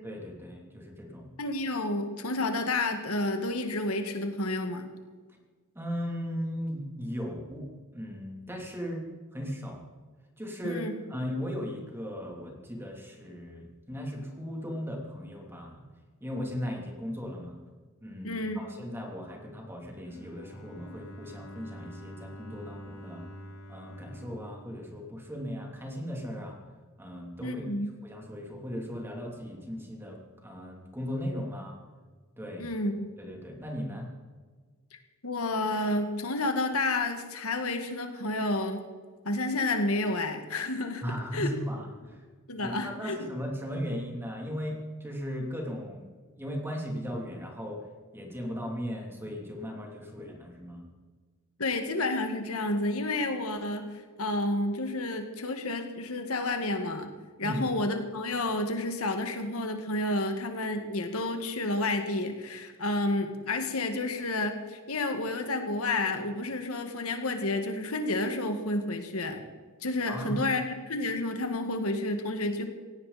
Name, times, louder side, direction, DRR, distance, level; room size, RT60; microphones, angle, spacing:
voice 1, 0.0-1.3 5.7-7.7 7.9-9.8 10.4-15.8 16.2-17.6 18.0-23.2 23.7-26.6 27.0-27.7 28.0-31.8 32.4-32.7 33.2-34.1 41.0-42.2 42.6-46.1 46.4-47.9 48.1-50.8 57.4-57.6 70.1-70.5, equal, 10° right, 0 dB, 3.0 m, -37 dB
voice 2, 1.4-4.9 10.6-10.9 18.2-18.6 27.4-27.9 32.6-33.1 35.2-38.8 39.3-41.0 41.3-41.5 42.5-43.3 51.6-53.9 54.2-57.1 57.4-69.4 69.8-72.7, left 2 dB, 70° left, 6 dB, 1.8 m, -30 dB
Bowed string instrument, 20.0-26.0, equal, 90° left, 3.3 m, -47 dB
18.0 x 17.0 x 4.2 m, 1.5 s
head